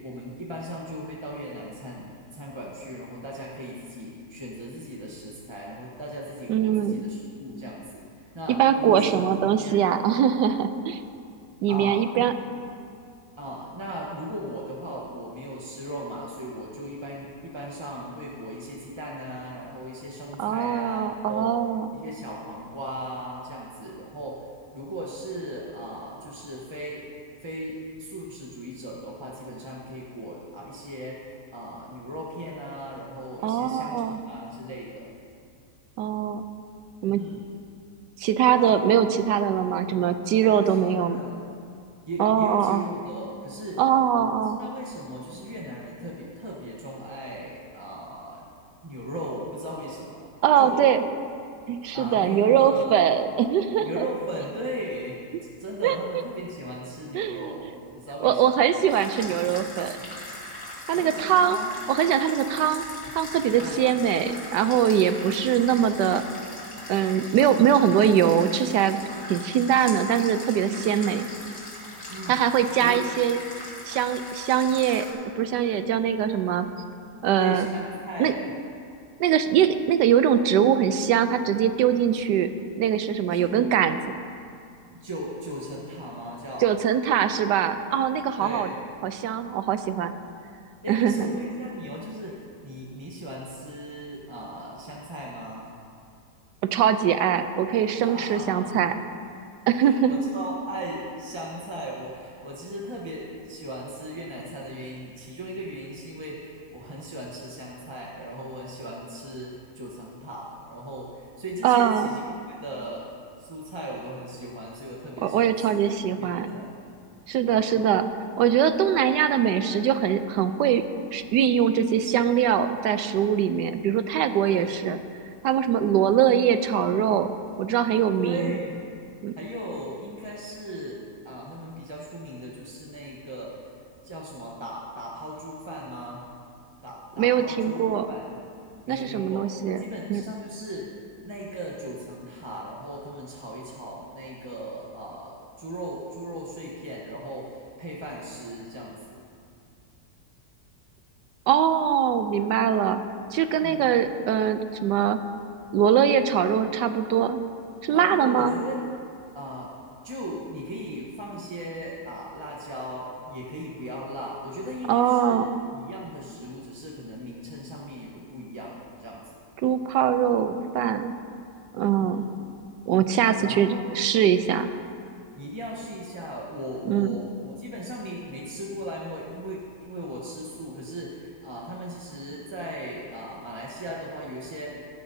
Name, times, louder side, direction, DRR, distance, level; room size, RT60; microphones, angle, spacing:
voice 1, 0.0-9.8 11.7-12.3 13.4-21.5 21.9-24.5 24.7-27.0 27.4-35.1 37.2-37.5 38.5-38.7 40.4-41.4 42.1-43.8 44.1-44.3 44.6-48.4 48.8-50.2 50.6-51.1 51.9-53.0 53.8-55.2 55.6-58.5 60.9-61.7 63.6-63.9 72.1-72.5 72.8-73.0 77.4-78.5 83.3-83.7 85.0-86.7 88.4-88.7 90.8-95.7 98.0-99.0 99.8-113.1 113.4-116.7 117.4-117.7 124.5-124.8 128.1-128.8 129.4-133.7 134.0-136.2 136.8-138.3 138.9-140.9 141.2-149.2 153.6-154.0 157.9-158.8 159.3-159.7 160.0-165.4 165.7-168.7 169.0-169.2 172.0-172.3 173.4-174.0 175.3-184.8, right 1 dB, 20° right, -4 dB, 1.0 m, -37 dB
voice 2, 6.5-7.0 8.5-11.0 11.6-12.3 20.4-21.9 33.4-34.2 36.0-36.4 37.0-37.2 38.2-41.2 42.2-42.8 43.8-44.6 50.4-51.0 51.7-54.0 55.8-55.9 57.1-57.5 58.2-60.0 60.9-61.6 61.9-62.8 63.1-66.2 66.9-69.0 69.3-71.3 72.3-73.4 73.8-75.1 75.4-76.7 77.2-77.7 78.2-78.3 79.2-82.5 82.8-84.0 86.6-88.7 89.0-90.1 90.9-91.3 96.7-98.9 99.7-100.1 111.6-112.1 115.2-116.5 117.3-118.1 118.4-120.8 121.1-125.0 125.4-127.3 127.6-128.6 129.2-129.3 137.2-138.1 138.9-139.8 140.1-140.2 151.5-153.0 153.3-155.2 155.7-157.4 157.8-158.5 164.9-165.5 169.6-171.1 171.7-172.2 172.9-174.7 176.8-177.2, right 9 dB, 90° right, 10 dB, 1.2 m, -22 dB
sound 1, 58.9-75.1, left 1 dB, 55° left, 2.5 m, -40 dB
16.5 x 12.5 x 2.7 m, 2.3 s
omnidirectional pair, 1.8 m